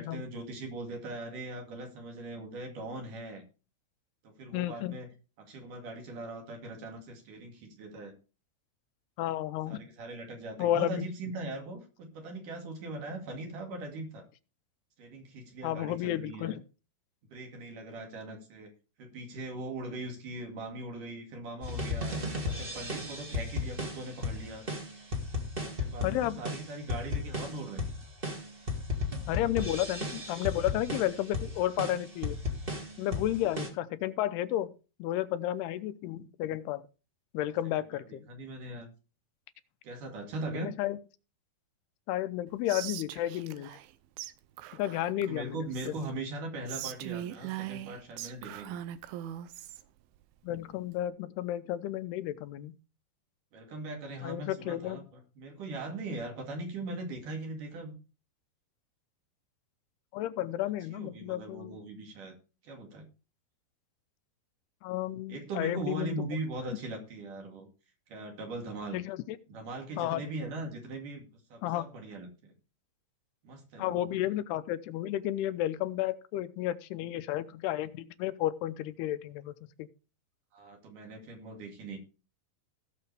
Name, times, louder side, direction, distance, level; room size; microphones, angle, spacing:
voice 1, 0.0-3.4 4.2-5.1 5.4-8.1 9.7-14.2 15.0-16.6 17.3-18.7 19.0-24.6 25.4-27.9 37.9-38.9 39.8-40.7 45.3-48.8 53.5-58.0 60.9-62.3 62.6-63.1 65.3-67.7 68.1-69.0 69.5-71.2 71.5-72.5 73.4-74.2 80.5-82.0, right 2 dB, 55° right, 3.6 m, -40 dB
voice 2, 4.5-5.0 9.2-9.8 10.6-11.1 15.6-16.6 26.0-26.4 29.3-32.4 33.0-34.7 35.0-36.8 37.3-38.3 40.4-41.0 42.1-43.8 44.7-46.0 50.4-52.8 54.2-55.0 60.1-61.8 64.8-66.3 68.9-69.4 70.0-70.3 71.6-71.9 73.8-79.5 79.8-79.9, left 13 dB, 85° left, 2.7 m, -32 dB
sound 1, 21.6-33.7, left 3 dB, 25° right, 1.3 m, -35 dB
Whispering, 42.7-43.9 44.2-44.3 44.6-46.1 46.7-49.8, right 13 dB, 80° right, 2.4 m, -41 dB
18.0 x 6.8 x 3.4 m
omnidirectional pair, 4.6 m